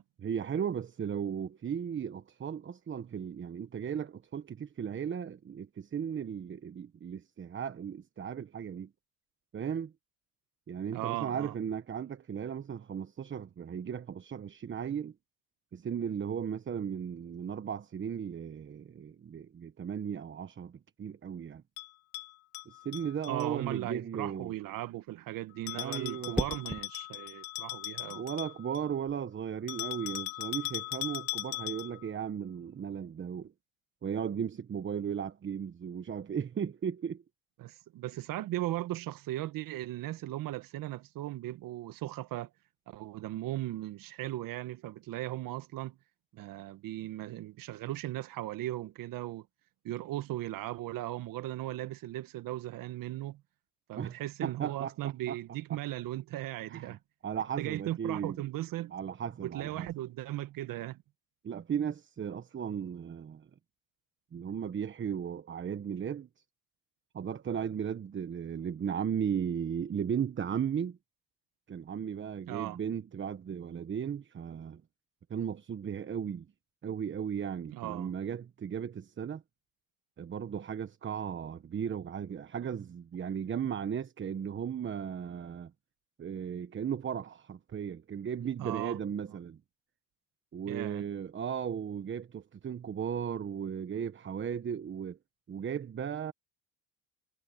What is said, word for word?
هي حلوة، بس لو في أطفال أصلا في ال... يعني أنت جاي لك أطفال كتير في العيلة في سن ال... ال... الاستيعاب الاستيعاب الحاجة دي، فاهم؟ يعني أنت مثلا اه عارف اه إنك عندك في العيلة مثلا خمستاشر، هيجي لك خمستاشر عشرين عيل في سن اللي هو مثلا من من أربع سنين ل ل لتمانية أو عشرة بالكتير قوي يعني. السن ده اه هو هما اللي اللي تجيب هيفرحوا له. ويلعبوا في الحاجات دي، انما أيوه. الكبار مش هيفرحوا بيها أوي. ولا كبار ولا صغيرين قوي، يعني الصغيرين مش هيفهموا، الكبار هيقول لك ايه يا عم الملل ده و- ويقعد يمسك موبايل ويلعب جيمز ومش عارف ايه. بس بس ساعات بيبقى برضه الشخصيات دي، الناس اللي هم لابسينها نفسهم بيبقوا سخفة او دمهم مش حلو يعني، فبتلاقي هم اصلا ما بي- ما بيشغلوش الناس حواليهم كده ويرقصوا ويلعبوا، لا هو مجرد ان هو لابس اللبس ده وزهقان منه، فبتحس ان هو اصلا بيديك ملل وانت قاعد يعني. على انت جاي حسب تفرح اكيد. وتنبسط على حسب وتلاقي على واحد حسب قدامك كده يعني. لا، في ناس اصلا آه، اللي هم بيحيوا اعياد ميلاد. حضرت انا عيد ميلاد ل- لابن عمي، لبنت عمي. كان عمي بقى جايب اه بنت بعد ولدين، ف- فكان مبسوط بيها قوي قوي قوي يعني. اه فلما جت جابت السنة، برضه حجز قاعة كبيرة، وحجز يعني جمع ناس كأن هم آه، كأنه فرح حرفيا، كان جايب مية بني اه آدم اه مثلا. و ياه. اه وجايب تورتتين كبار، وجايب حوادق و... وجايب بقى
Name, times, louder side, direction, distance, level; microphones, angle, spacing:
voice 1, 0.2-8.9 9.5-9.9 10.7-15.1 15.7-21.6 22.7-24.5 25.8-26.4 28.1-33.5 34.0-37.2 54.0-54.2 54.4-55.4 55.7-55.8 56.7-57.0 57.2-58.4 58.9-59.9 61.4-63.5 64.3-66.3 67.1-71.0 71.7-74.8 75.3-76.5 76.8-79.4 80.2-85.7 86.2-89.6 90.5-95.2 95.5-96.3, right 8 dB, 30° right, 1.2 m, -36 dB
voice 2, 10.9-11.5 23.3-28.2 37.6-42.5 42.9-46.0 46.3-49.5 49.8-53.4 53.9-57.0 57.6-58.9 59.4-61.0 72.5-72.8 77.7-78.1 88.6-89.0 90.7-91.0, right 15 dB, 60° right, 1.6 m, -37 dB
Bell, 21.8-23.5 25.7-28.9 29.7-32.1, left 23 dB, 90° left, 2.7 m, -39 dB
sound 1, 26.3-26.9 28.9-29.1, right 1 dB, 5° right, 2.4 m, -36 dB
supercardioid pair, 95°, 38 cm